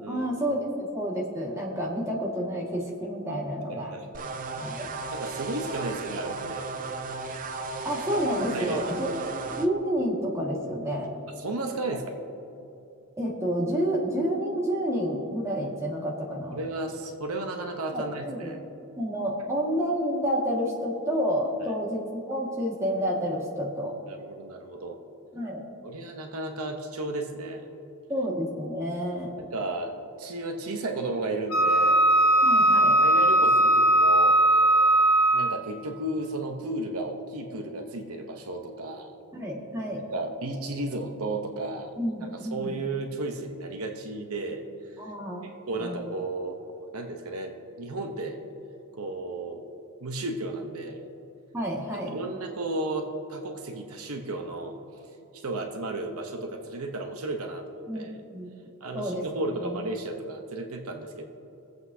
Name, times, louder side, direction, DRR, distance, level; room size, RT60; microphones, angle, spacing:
voice 1, 0.1-3.9 4.5-4.9 7.8-9.2 9.5-11.1 13.2-16.6 17.9-18.5 19.0-24.0 25.3-25.6 28.1-29.3 32.4-33.0 39.3-40.0 42.0-42.7 45.0-45.5 45.8-46.1 51.5-52.1 57.9-58.6 58.9-59.3 59.6-59.8, equal, 15° right, -4 dB, 1.8 m, -29 dB
voice 2, 3.7-4.3 5.1-6.7 8.5-9.1 11.4-12.1 16.5-18.6 24.1-25.0 25.8-27.6 29.4-32.0 32.7-34.4 35.3-39.1 40.1-41.9 42.2-44.6 44.9-45.0 45.4-48.4 49.0-49.6 50.0-51.0 52.0-54.8 55.3-58.1 58.8-61.2, right 2 dB, 70° right, 3 dB, 0.9 m, -34 dB
sound 1, 4.1-9.7, right 4 dB, 40° right, 0.6 m, -35 dB
Wind instrument woodwind instrument, 31.5-35.7, right 1 dB, 75° left, 1.0 m, -19 dB
22.5 x 8.0 x 2.8 m, 2.9 s
head